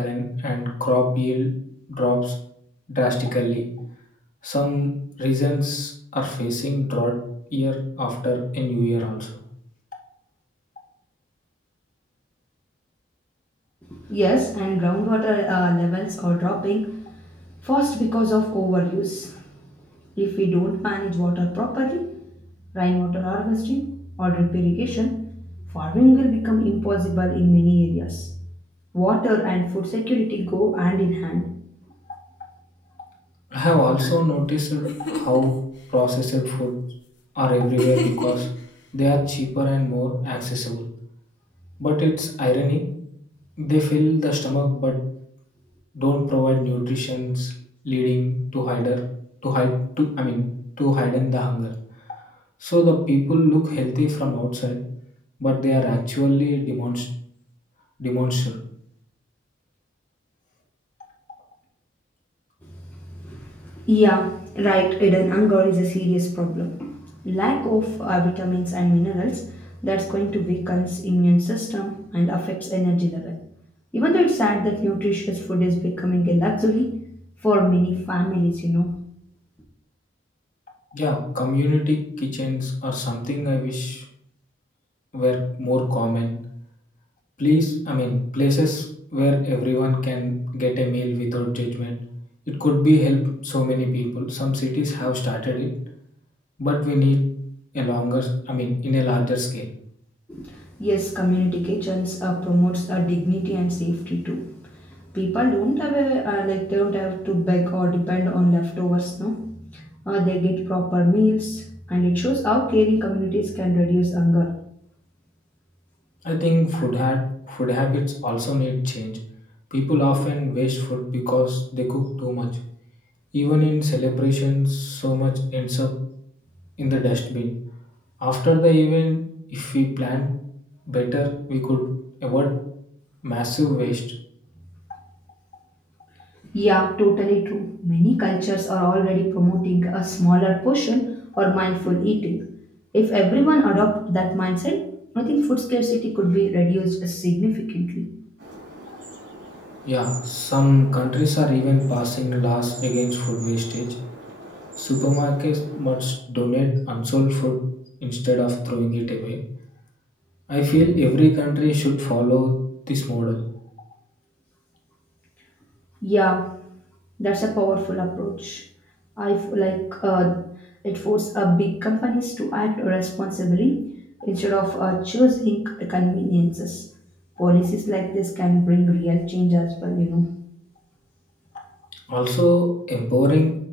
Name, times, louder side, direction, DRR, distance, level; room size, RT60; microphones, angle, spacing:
voice 1, 0.0-1.5 1.9-2.3 2.9-3.7 4.4-4.9 5.2-7.1 7.5-9.3 33.5-35.5 35.9-36.7 37.4-38.5 38.9-40.9 41.8-42.8 43.6-45.0 45.9-47.5 47.8-49.0 49.4-49.7 50.0-50.5 50.8-51.7 52.6-54.8 55.4-57.1 58.0-58.6 80.9-84.0 85.1-86.3 87.4-88.9 89.1-92.0 92.5-95.7 96.6-97.2 97.7-99.7 116.2-117.2 117.5-119.2 119.7-122.5 123.3-125.9 126.8-127.5 128.2-129.2 129.5-130.3 130.9-131.8 132.2-132.5 133.2-134.0 149.8-153.9 154.8-157.6 158.0-159.4 160.5-162.5 162.9-163.4 182.1-183.7, left 1 dB, 45° left, -2 dB, 2.0 m, -22 dB
voice 2, 14.1-16.9 17.6-19.4 20.2-22.1 22.7-23.9 24.2-25.2 25.7-28.3 28.9-31.5 34.0-34.1 63.2-63.5 63.9-66.9 67.2-73.4 73.9-76.9 77.4-78.9 100.5-104.5 105.1-109.5 109.7-114.5 136.5-141.1 141.4-142.4 142.9-144.8 145.1-148.1 166.0-166.5 167.2-168.6 169.2-170.4 170.8-173.8 174.2-176.8 177.4-180.3, equal, 10° left, -4 dB, 1.1 m, -21 dB
sound 1, 34.5-34.6 34.8-35.5 37.8-38.6, left 2 dB, 70° left, 1.1 m, -27 dB
sound 2, 148.4-156.1, right 2 dB, 75° right, 2.9 m, -39 dB
11.0 x 6.5 x 2.6 m, 0.69 s
head